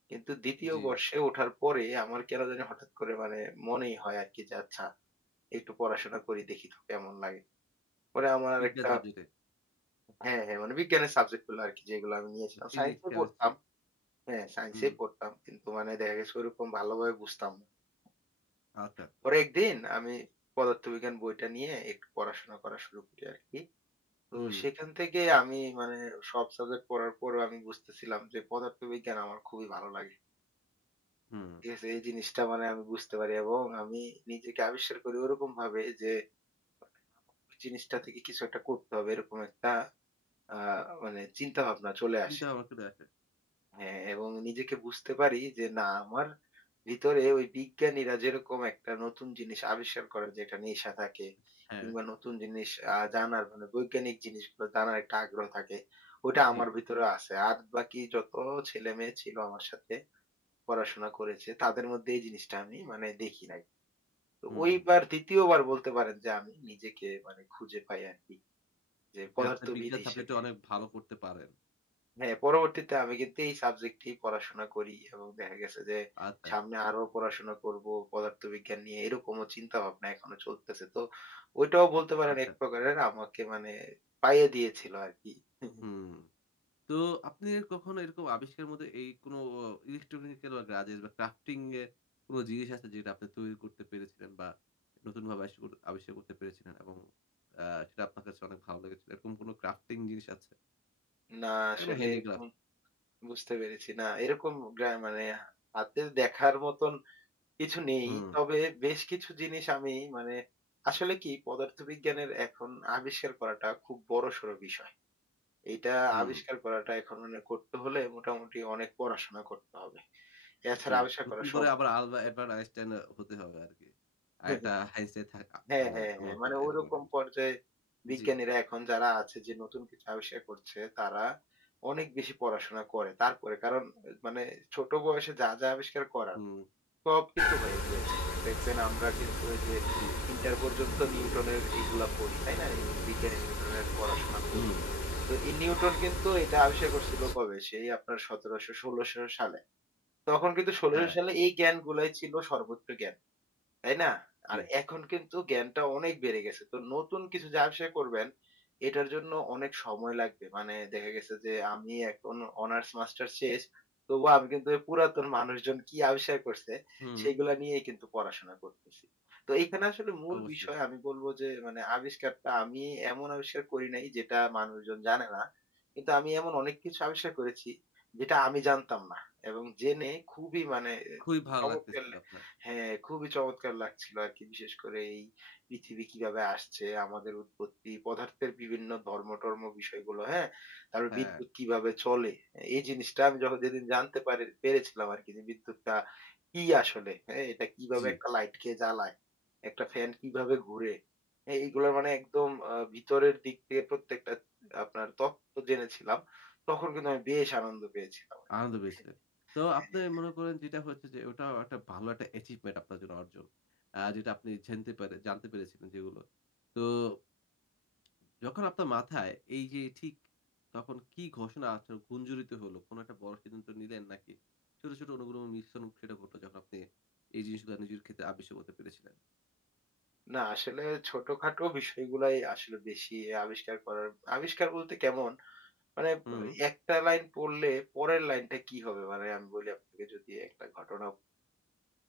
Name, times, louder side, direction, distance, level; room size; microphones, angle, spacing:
voice 1, 0.1-2.7 3.0-4.9 5.5-7.4 8.1-9.0 10.2-13.5 14.3-17.6 19.2-20.3 20.6-23.6 24.3-30.1 31.6-36.2 37.6-39.9 40.5-42.4 43.7-46.3 46.9-51.3 51.8-60.0 60.7-63.6 64.4-68.1 69.1-70.1 72.2-76.1 76.4-83.9 84.2-85.3 85.6-85.8 101.3-102.5 103.2-107.1 107.6-110.4 110.8-114.9 115.7-119.4 119.7-120.0 120.3-121.7 124.5-124.7 125.7-127.6 128.0-131.3 131.8-136.4 137.0-138.0 138.4-144.7 145.3-149.6 150.3-153.1 153.8-158.3 158.8-163.6 164.1-168.5 169.5-175.5 176.0-177.8 178.1-181.2 181.6-187.4 187.8-195.6 195.9-199.1 199.8-201.0 201.5-204.4 204.6-205.3 205.6-208.4 230.3-235.7 236.0-241.1, equal, 10° right, 1.0 m, -33 dB
voice 2, 8.6-9.1 12.7-13.3 14.7-15.0 18.7-19.1 24.3-24.7 31.3-31.6 42.3-42.9 51.7-51.9 56.5-56.6 64.5-64.8 69.4-71.5 76.2-76.5 82.2-82.3 85.7-86.3 86.9-91.9 92.3-94.5 95.0-97.0 97.5-100.4 101.8-102.4 108.0-108.4 116.1-116.4 120.9-121.1 121.4-123.9 124.4-125.4 125.8-126.9 128.2-128.3 136.4-136.6 140.0-140.2 144.5-144.9 150.9-151.1 154.5-154.7 167.0-167.3 170.3-170.7 181.2-181.8 182.3-182.4 191.1-191.4 198.0-198.2 208.5-209.1 209.6-213.5 213.9-216.2 216.8-217.2 218.4-220.1 220.7-224.4 224.8-226.9 227.3-228.9 236.3-236.5, left 4 dB, 80° left, 0.5 m, -38 dB
sound 1, 137.4-147.3, left 1 dB, 45° left, 1.1 m, -34 dB
4.1 x 2.1 x 2.4 m
head